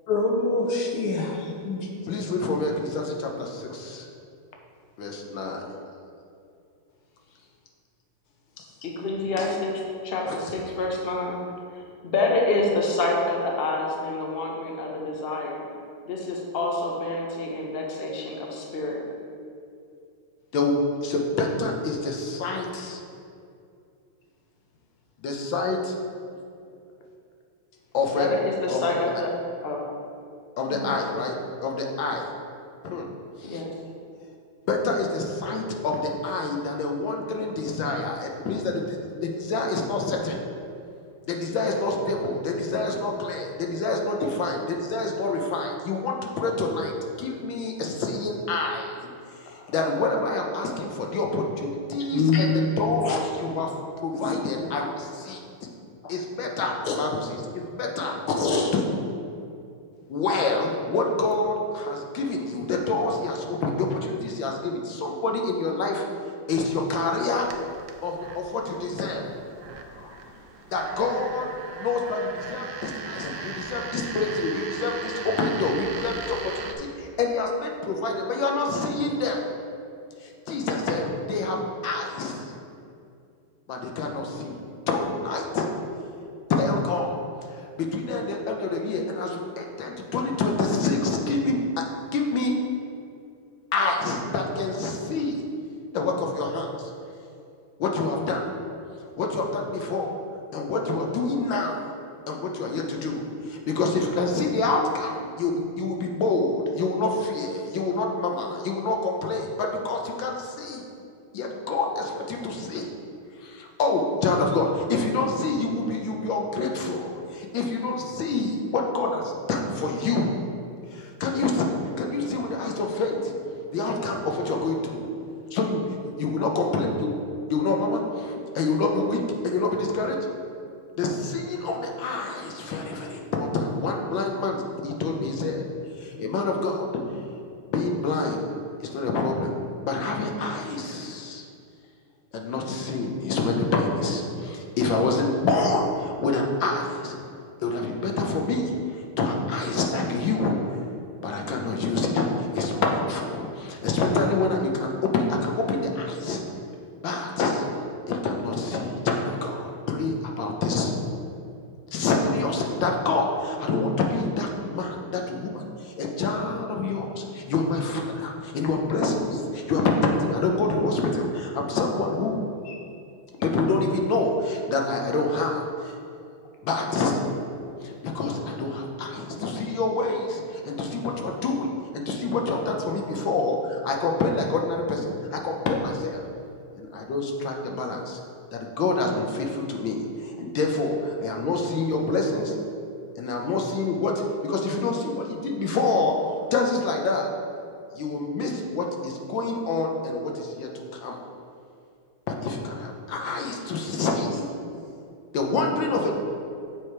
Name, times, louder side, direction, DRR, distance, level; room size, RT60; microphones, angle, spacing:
voice 1, 0.1-2.3 9.4-9.5 10.3-10.4 49.5-49.6 52.1-52.6 53.0-53.2 54.1-54.4 54.8-54.9 56.9-57.0 58.3-58.7, left 4 dB, 90° left, 1 dB, 1.8 m, -26 dB
voice 2, 2.1-4.1 5.0-5.7 20.5-23.0 25.2-25.9 27.9-28.3 28.7-28.8 30.6-31.4 31.6-32.3 32.8-33.1 33.4-33.6 34.7-40.4 41.3-46.9 47.2-49.1 49.7-52.5 52.8-53.7 54.0-55.4 56.1-58.1 60.1-66.0 66.5-67.5 68.0-69.2 69.9-70.3 70.7-71.5 71.7-79.4 80.2-81.0 81.3-82.5 83.7-84.6 84.9-85.7 86.5-87.1 87.5-91.6 92.1-92.5 93.7-95.4 95.9-96.9 97.8-98.4 99.2-100.1 100.5-101.8 102.3-110.8 111.3-112.9 113.4-120.4 120.9-121.7 122.0-123.3 123.7-125.1 125.5-127.1 127.5-130.2 131.0-135.6 136.0-136.9 137.7-138.4 138.8-139.5 139.8-141.4 142.3-147.2 147.6-150.8 151.2-156.4 157.0-157.7 158.1-160.9 161.9-172.4 173.4-175.9 176.6-177.2 177.8-181.7 181.9-186.2 186.7-188.2 188.5-192.5 193.2-194.1 194.4-196.1 196.5-197.3 197.9-201.2 202.3-204.5 205.3-206.1, left 3 dB, 70° left, 2 dB, 1.5 m, -27 dB
voice 3, 8.6-11.4 11.7-15.7 16.1-19.0 28.1-29.3 29.6-29.9 30.7-31.0 33.4-33.7 172.6-172.7, left 2 dB, 50° left, 0 dB, 0.7 m, -27 dB
creeking door, 67.4-76.7, right 5 dB, 70° right, 1.0 m, -38 dB
7.5 x 5.0 x 4.7 m, 2.4 s
omnidirectional pair, 2.3 m